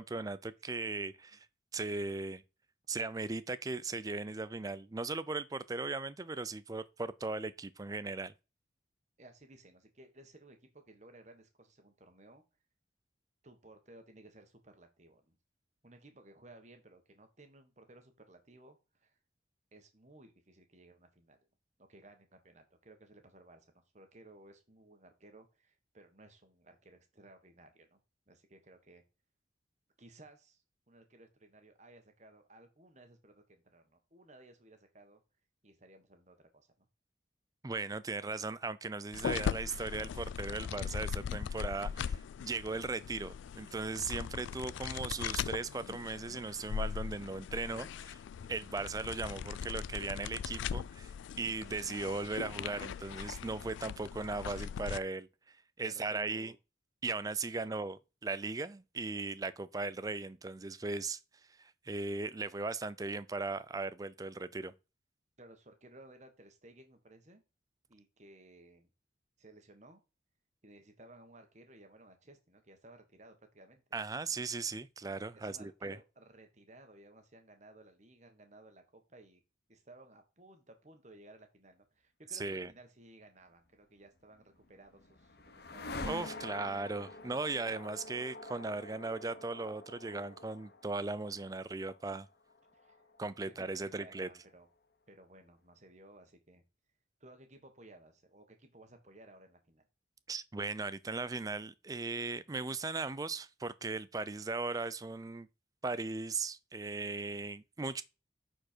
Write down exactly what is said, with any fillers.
campeonato que se, se amerita que se lleven esa final. No solo por el portero, obviamente, pero sí por, por todo el equipo en general. Eh, Así dicen, así que debe ser un equipo que logra grandes cosas en un torneo. Tu portero tiene que ser superlativo, ¿no? Un equipo que juega bien, pero que no tiene un portero superlativo, es muy difícil que llegue a una final, ¿no? O que gane un campeonato. Creo que eso le pasó al Barça, ¿no? Su arquero es muy buen arquero, pero no es un arquero extraordinario, ¿no? Así que creo que quizás un arquero extraordinario haya sacado alguna de esas pelotas que entraron, ¿no? Una de ellas hubiera sacado y estaríamos hablando de otra cosa, ¿no? Bueno, tienes razón, aunque no sé si sabías la historia del portero del Barça de esta temporada, llegó el retiro, entonces siempre tuvo como sus tres, cuatro meses, si no estoy mal, donde no entrenó. El Barça lo llamó porque lo quería en el equipo y decidió volver a jugar, entonces no fue tampoco nada fácil para él Pero estar ahí tú, y aún así ganó la Liga y la Copa del Rey, entonces pues eh, le fue bastante bien para haber vuelto del retiro. claro, su arquero era Ter Stegen, me parece, y que se lesionó y necesitaban a un arquero y llamaron a Chesney, ¿no? Que ya estaba retirado prácticamente. Ajá, sí, sí, sí, claro, Es un así fue. arquero retirado y aún así han ganado la liga, han ganado la copa y estaban a punto, a punto de llegar a la final, ¿no? Yo creo que la Sí. final sí ganaban, creo que ya estaban recuperados sus, sus estados Uf, físicos. claro. No, y además que con haber ganado ya todo lo otro, llegaban con toda la emoción arriba para completar ese Definitivamente triplete. ganaban, pero, pero bueno, no se dio, así que ¿tú a qué equipo apoyabas? ¿O qué equipo vas a apoyar ahora en la final? Bueno, ahorita en la final eh, me gustan ambos porque el París de ahora es un París eh, mucho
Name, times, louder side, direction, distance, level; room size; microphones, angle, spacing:
voice 1, 0.0-1.5 1.7-2.4 2.9-8.3 37.6-48.2 48.5-51.1 51.4-56.5 57.0-58.0 58.2-61.2 61.6-64.7 73.9-76.0 82.3-82.7 86.0-92.3 93.2-94.3 100.3-105.5 105.8-108.0, right 3 dB, 20° right, 0.4 m, -38 dB
voice 2, 9.2-12.4 13.4-15.4 15.8-19.2 19.7-21.5 21.8-28.0 28.3-29.0 30.0-35.2 35.6-36.9 41.4-41.6 55.8-56.5 57.6-57.7 65.4-67.4 67.9-68.9 69.4-70.0 70.6-74.0 75.3-79.4 79.7-86.6 92.7-93.0 93.4-94.7 95.1-96.6 97.2-99.8, right 1 dB, 35° right, 1.5 m, -58 dB
sound 1, 39.1-55.0, left 7 dB, 75° left, 0.3 m, -40 dB
sound 2, 84.4-94.4, left 2 dB, 55° left, 0.8 m, -47 dB
9.7 x 4.5 x 4.5 m
head